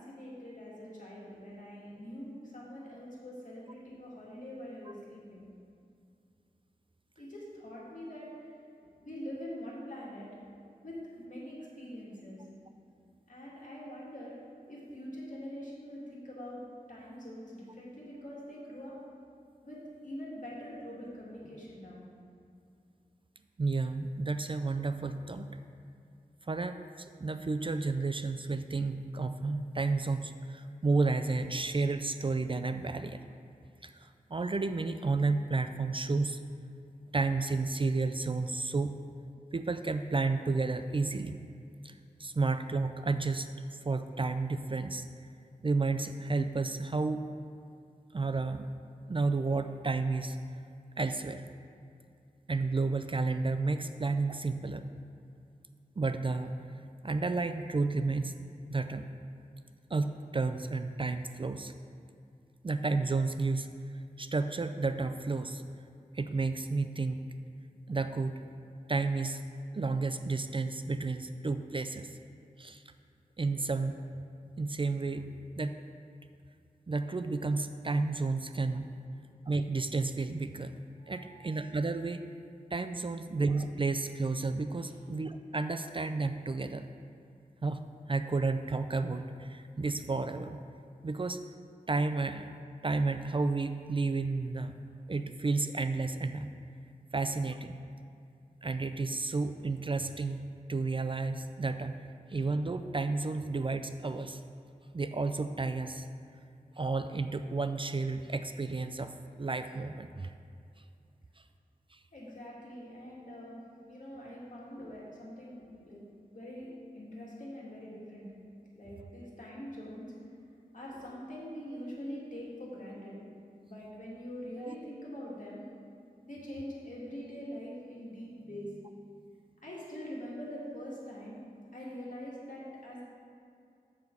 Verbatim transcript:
fascinated as a child when I knew someone else was celebrating a holiday while I was sleeping. It just taught me that we live in one planet with many experiences. And I wonder if future generation will think about time zones differently because they grew up with even better global communication now. Yeah, that's a wonderful thought. Perhaps the future generations will think of uh, time zones more as a shared story than a barrier. Already many online platforms shows times in serial zones so people can plan together easily. Smart clock adjust for time difference reminds help us how or uh, now the what time is elsewhere, and global calendar makes planning simpler. But the underlying truth remains that uh, Earth turns and time flows. The time zones gives structure that are flows. It makes me think the code time is longest distance between two places. In some in same way that the truth becomes time zones can make distance feel bigger. Yet in the other way, time zones brings place closer because we understand them together. Oh, I couldn't talk about this forever because time and time and how we live in uh, it feels endless and uh, fascinating. And it is so interesting to realize that uh, even though time zones divides us, they also tie us all into one shared experience of life moment. Exactly, and uh, you know, I found ve- something like very interesting and very different. Like these time zones are something we usually take for granted, but when you really think about them, they change everyday life in deep ways. I still remember the first time I realized that as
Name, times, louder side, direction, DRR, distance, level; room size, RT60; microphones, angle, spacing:
voice 1, 0.0-5.5 7.2-8.6 9.0-10.3 10.8-12.4 13.3-14.4 14.7-19.0 19.6-22.0 81.0-81.8 83.0-83.2 84.8-85.0 112.1-113.6 113.9-116.0 116.3-118.3 118.7-120.1 120.7-123.2 123.6-125.6 126.2-128.8 129.6-131.4 131.7-133.0, equal, 60° left, -5 dB, 2.1 m, -44 dB
voice 2, 23.6-25.5 26.5-33.2 33.8-33.9 34.3-36.4 37.1-39.0 39.5-41.4 41.8-45.0 45.6-47.2 48.1-48.7 49.1-50.4 51.0-51.5 52.5-54.8 56.0-56.5 57.0-58.3 58.7-59.1 59.9-61.7 62.6-63.7 64.2-65.6 66.1-67.2 67.9-68.4 68.9-69.4 69.7-72.2 72.6-72.8 73.4-74.0 74.6-75.3 75.6-75.7 76.9-78.9 79.5-80.7 81.1-82.2 82.7-86.9 87.6-90.6 91.0-91.4 91.9-92.5 92.8-94.7 95.1-96.5 97.1-97.8 98.6-100.4 100.7-101.9 102.3-104.4 104.9-106.1 106.8-110.3 111.9-112.0 124.6-124.8, right 3 dB, 35° right, 9 dB, 0.3 m, -31 dB
7.6 x 6.8 x 4.6 m, 2.5 s
wide cardioid pair, 70°, 15 cm